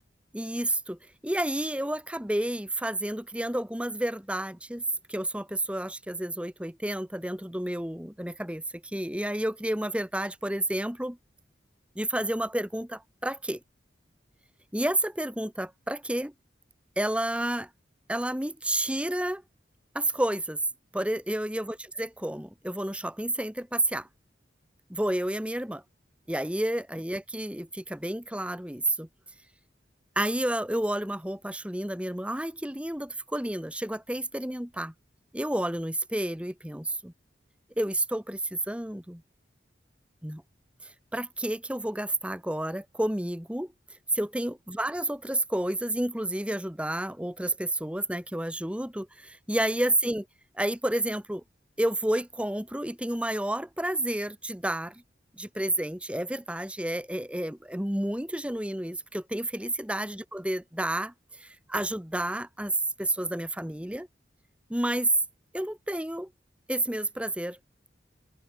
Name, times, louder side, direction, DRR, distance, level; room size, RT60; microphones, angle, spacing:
voice 1, 0.3-4.8 5.1-11.2 11.9-13.6 14.7-16.3 17.0-17.7 18.1-19.4 19.9-20.6 20.9-24.1 24.9-25.8 26.3-29.1 30.1-34.9 35.3-37.1 37.8-39.2 40.2-40.4 40.8-43.7 44.1-50.2 50.5-51.4 51.8-55.0 55.3-64.1 64.7-65.1 65.5-66.3 66.7-67.6, right 1 dB, 5° right, 1.3 m, -30 dB
open air
head